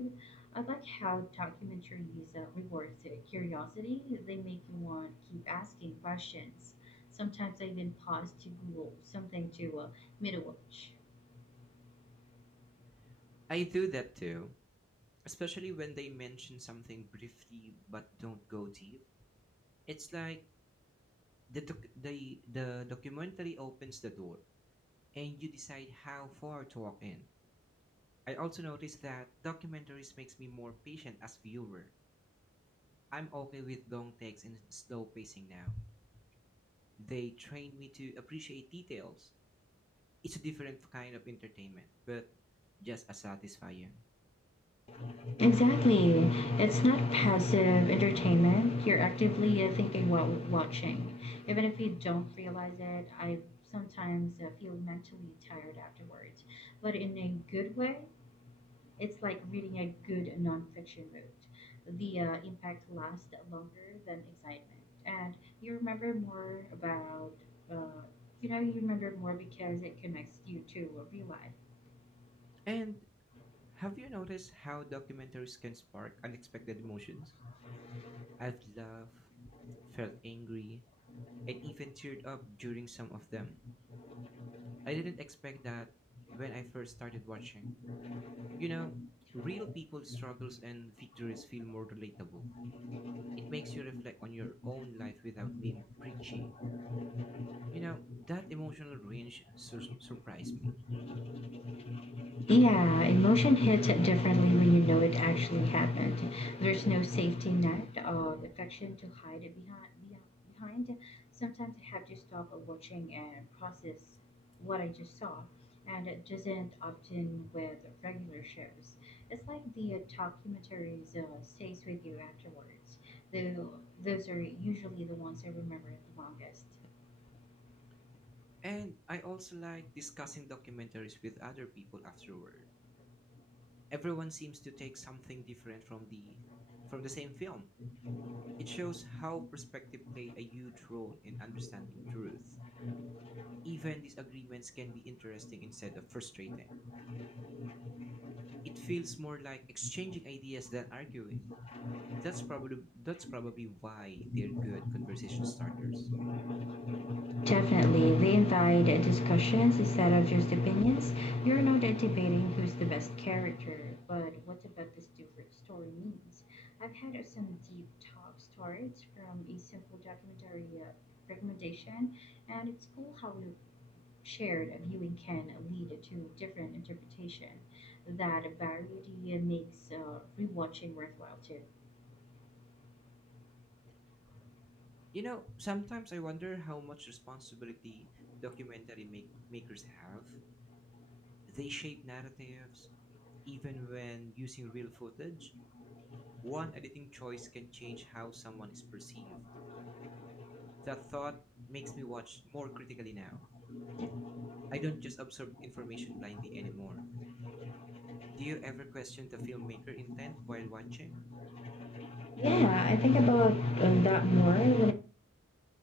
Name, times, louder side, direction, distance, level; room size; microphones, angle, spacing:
voice 1, 0.0-6.5 6.8-10.9 44.9-53.4 53.7-58.1 59.0-64.6 65.0-67.3 67.7-68.1 68.4-71.5 77.6-78.4 79.4-80.0 81.1-81.5 83.9-84.9 86.3-86.4 87.4-88.6 89.4-89.6 90.1-90.5 91.3-91.4 92.4-94.0 94.4-94.7 95.0-95.1 95.4-95.7 96.0-98.2 99.7-99.9 100.4-110.2 110.6-114.0 114.6-115.5 115.8-122.8 123.0-126.6 136.5-136.9 138.0-138.8 141.3-142.2 142.8-143.7 145.4-145.5 146.5-148.9 151.3-152.5 154.3-164.9 165.2-166.2 166.5-170.9 171.3-173.5 174.2-181.6 188.2-188.4 190.1-190.8 193.3-193.4 195.8-196.5 197.9-198.0 198.7-200.9 201.8-202.0 203.7-204.7 205.8-208.5 209.4-209.7 210.1-214.9, left 1 dB, 25° left, 0.8 m, -34 dB
voice 2, 13.5-14.5 15.2-19.0 19.9-20.4 21.5-24.4 25.1-27.3 28.3-31.9 33.1-35.9 37.0-39.3 40.2-42.2 42.8-44.0 72.7-73.0 73.7-77.3 78.4-79.3 79.9-80.8 81.5-83.5 84.9-85.9 86.3-87.7 88.6-88.9 89.3-92.5 93.5-96.5 97.7-100.7 119.4-119.5 128.6-132.6 133.9-136.4 136.9-137.7 138.6-142.6 143.6-146.7 148.7-151.5 152.2-156.1 184.3-184.4 185.1-188.1 188.4-189.2 189.5-190.4 191.5-192.9 193.5-195.5 196.4-199.4 200.8-201.4 201.7-203.5 204.7-207.0 208.3-211.2, right 1 dB, ahead, 0.5 m, -45 dB
10.0 x 4.5 x 4.1 m
head